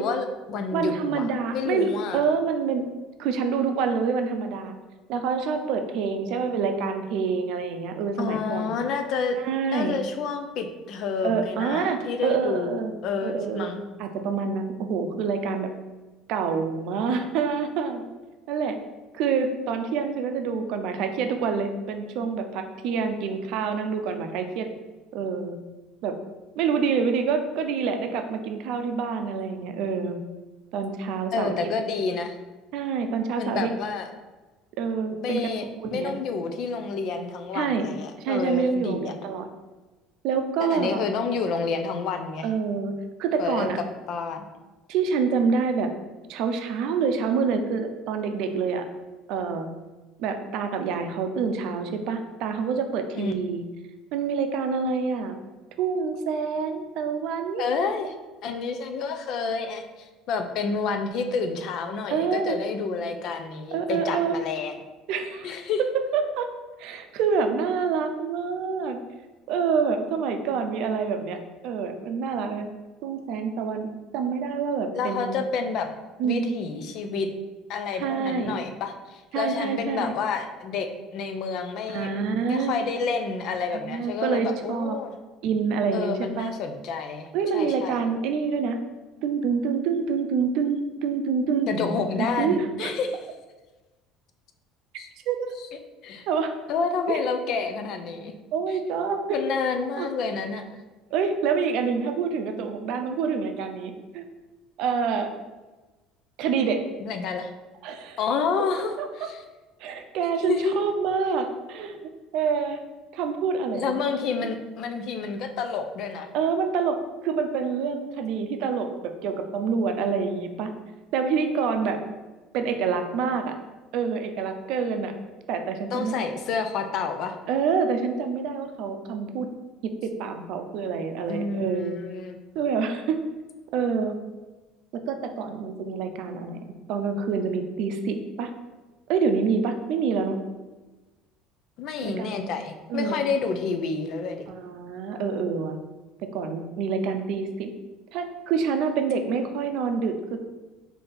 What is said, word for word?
ว่าวันวันธรรมดาไม่รู้เออมันเป็นคือฉันดูทุกวันเลยวันธรรมดาแล้วเขาชอบเปิดเพลงใช่ไหมเป็นรายการเพลงอะไรอย่างเงี้ยเออสมัยก่อนน่าจะน่าจะช่วงปิดเทอมเลยนะที่ได้ดูเออมั้งอาจจะประมาณนั้นโอ้โหคือรายการแบบเก่ามากนั่นแหละคือตอนเที่ยงฉันก็จะดูก่อนบ่ายคลายเครียดทุกวันเลยเป็นช่วงแบบพักเที่ยงกินข้าวนั่งดูก่อนบ่ายคลายเครียดเออแบบไม่รู้ดีหรือไม่ดีก็ก็ดีแหละได้กลับมากินข้าวที่บ้านอะไรอย่างเงี้ยเออตอนเช้าเออแต่ก็ดีนะใช่ตอนเช้าสาวแบบว่าเออไม่ไม่ต้องอยู่ที่โรงเรียนทั้งวันอะไรเงี้ยใช่ใช่ไม่ต้องอยู่ตลอดแล้วก็แต่อันนี้คือต้องอยู่โรงเรียนทั้งวันไงเออคือแต่ก่อนกับบ้านที่ฉันจำได้แบบเช้าเช้าเลยเช้ามืดเลยคือตอนเด็กๆเลยอ่ะเออแบบตากับยายเขาตื่นเช้าใช่ปะตาเขาก็จะเปิดทีวีมันมีรายการอะไรอ่ะทุ่งแสงตะวันเอ้ยอันนี้ฉันก็เคยแบบเป็นวันที่ตื่นเช้าหน่อยก็จะได้ดูรายการนี้ไปจับแมลงคือแบบน่ารักมากเออแบบสมัยก่อนมีอะไรแบบเนี้ยเออมันน่ารักนะทุ่งแสงตะวันจำไม่ได้ว่าแบบแล้วเขาจะเป็นแบบวิถีชีวิตอะไรพวกนั้นหน่อยปะแล้วฉันเป็นแบบว่าเด็กในเมืองไม่ไม่ค่อยได้เล่นอะไรแบบนี้ฉันก็เลยแบบชอบอินอะไรอย่างเงี้ยใช่ปะสนใจเฮ้ยมันมีรายการไอ้นี่ด้วยนะตึ้งตึ้งตึ้งตึ้งตึ้งตึ้งตึ้งตึ้งตึ้งตึ้งกระจกหกด้านเออทำไมเราแก่ขนาดนี้โอ้ยก็มันนานมากเลยนั้นอ่ะเอ้ยแล้วมีอีกอันนึงถ้าพูดถึงกระจกหกด้านต้องพูดถึงรายการนี้เอ่อคดีเด็ดรายการอะไรอ๋อแกฉันชอบมากเออคำพูดอะไรแล้วบางทีมันบางทีมันก็ตลกด้วยนะเออมันตลกคือมันเป็นเรื่องคดีที่ตลกแบบเกี่ยวกับตำรวจอะไรอย่างงี้ปะแล้วพิธีกรแบบเป็นเอกลักษณ์มากอ่ะเออเอกลักษณ์เกินอ่ะแต่แต่ฉันต้องใส่เสื้อคอเต่าปะเออแต่ฉันจำไม่ได้ว่าเขาคำพูดฮิตติดปากเขาคืออะไรอะไรเออคือแบบเออแล้วก็แต่ก่อนมันจะมีรายการอะไรตอนกลางคืนจะมีตีสิบปะเอ้ยเดี๋ยวนี้มีปะไม่มีแล้วไม่แน่ใจไม่ค่อยได้ดูทีวีแล้วเลยดิอ่าเออเออว่ะแต่ก่อนมีรายการตีสิบถ้าคือฉันน่ะเป็นเด็กไม่ค่อยนอนดึกคือ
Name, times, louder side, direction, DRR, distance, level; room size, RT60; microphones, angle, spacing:
voice 1, 0.0-1.3 1.5-2.2 8.2-9.4 9.7-13.8 31.3-32.4 33.4-34.1 35.2-39.1 40.6-42.5 43.4-44.4 53.1-53.3 57.6-58.1 58.4-64.7 65.4-65.8 74.9-75.9 76.2-77.3 77.7-82.1 82.5-85.1 85.9-87.3 87.5-88.0 91.7-93.2 95.0-95.1 96.0-96.3 96.7-98.3 99.3-100.6 107.0-107.5 108.2-109.4 110.5-110.8 113.7-116.3 125.9-127.4 131.3-132.4 141.8-144.5, left 5 dB, 60° left, 7 dB, 0.4 m, -29 dB
voice 2, 0.7-2.8 3.2-4.8 5.1-8.7 9.4-10.0 11.2-12.9 13.2-13.7 14.0-15.7 16.3-18.0 18.5-18.8 19.1-24.7 25.1-25.6 26.0-26.2 26.6-30.2 30.7-31.7 32.7-33.7 34.8-35.5 35.8-36.1 37.5-37.8 38.2-39.5 40.2-41.0 42.4-42.9 43.2-43.8 44.9-45.9 46.3-48.9 49.3-49.7 50.2-53.7 54.1-55.4 55.8-57.6 62.1-62.6 63.7-64.4 65.1-65.5 66.1-66.5 66.8-69.0 69.5-72.7 73.0-73.9 74.1-75.4 76.2-76.4 77.9-78.6 79.3-80.1 81.9-82.7 83.7-85.0 85.4-86.5 87.3-88.8 89.2-92.9 94.9-95.5 96.3-96.6 97.1-97.2 98.5-99.4 100.0-100.1 101.1-104.3 104.8-105.3 106.4-106.8 107.8-108.2 109.0-109.3 109.8-112.0 112.3-112.8 113.1-114.0 116.3-120.7 121.1-122.0 122.5-123.6 123.9-125.1 125.5-126.3 127.5-129.5 129.8-132.0 132.5-133.2 133.7-134.2 134.9-136.6 136.9-138.5 139.1-140.4 142.0-142.3 142.9-143.2 144.5-145.8 146.3-147.7 148.1-150.4, right 5 dB, 70° right, 7 dB, 0.5 m, -27 dB
3.6 x 2.7 x 4.3 m, 1.2 s
cardioid pair, 115°, 0 cm